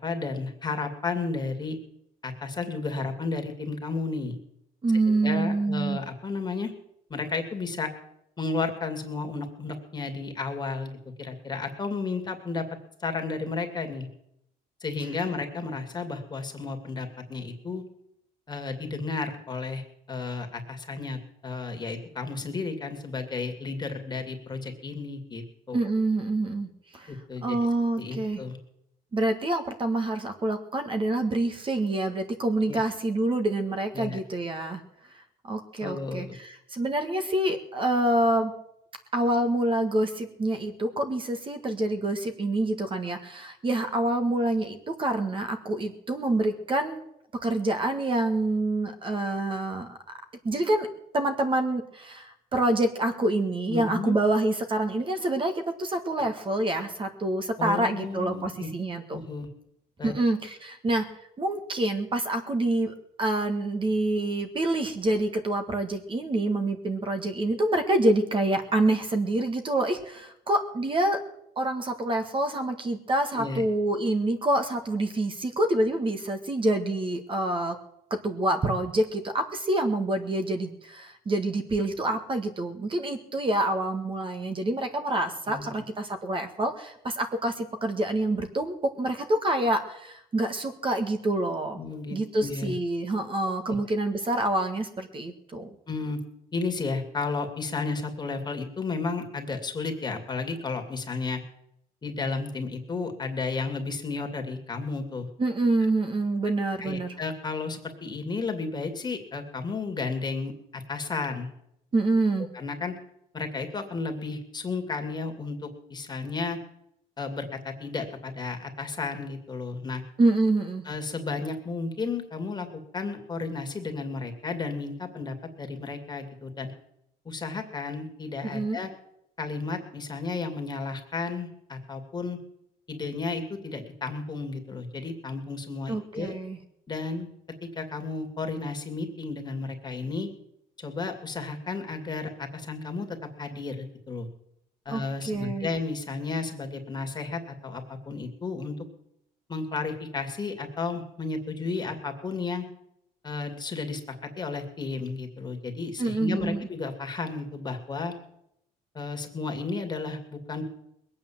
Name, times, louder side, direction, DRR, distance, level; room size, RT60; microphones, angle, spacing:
voice 1, 0.0-1.8 2.2-4.4 5.1-6.7 7.1-7.9 8.4-10.9 11.2-12.7 13.0-14.1 14.8-17.8 18.5-25.9 27.1-27.6 28.0-28.6 32.6-32.8 33.9-34.2 35.8-36.4 53.7-54.1 57.6-58.7 59.1-59.5 60.0-60.1 73.3-73.6 85.5-85.7 91.8-92.7 95.9-96.2 96.5-101.4 102.0-105.3 106.8-111.5 112.5-112.9 113.3-116.6 117.2-120.0 120.9-126.7 127.2-128.9 129.4-132.4 132.9-136.4 136.9-137.3 137.6-140.3 140.8-144.3 144.9-148.8 149.5-152.7 153.2-158.2 158.9-160.6, left 4 dB, 25° left, 4 dB, 2.4 m, -33 dB
voice 2, 4.8-6.0 25.7-26.7 26.9-28.4 29.1-34.8 35.1-38.5 39.1-47.0 47.4-50.0 50.4-50.9 51.1-59.2 60.0-61.1 61.4-71.2 71.6-77.7 78.1-91.8 92.1-95.7 105.4-107.1 111.9-112.5 120.2-120.8 128.4-128.8 135.9-136.6 144.9-145.7 156.0-156.7, right 1 dB, 30° right, 6 dB, 1.7 m, -27 dB
20.5 x 8.8 x 7.4 m, 0.78 s
cardioid pair, 110°, 17 cm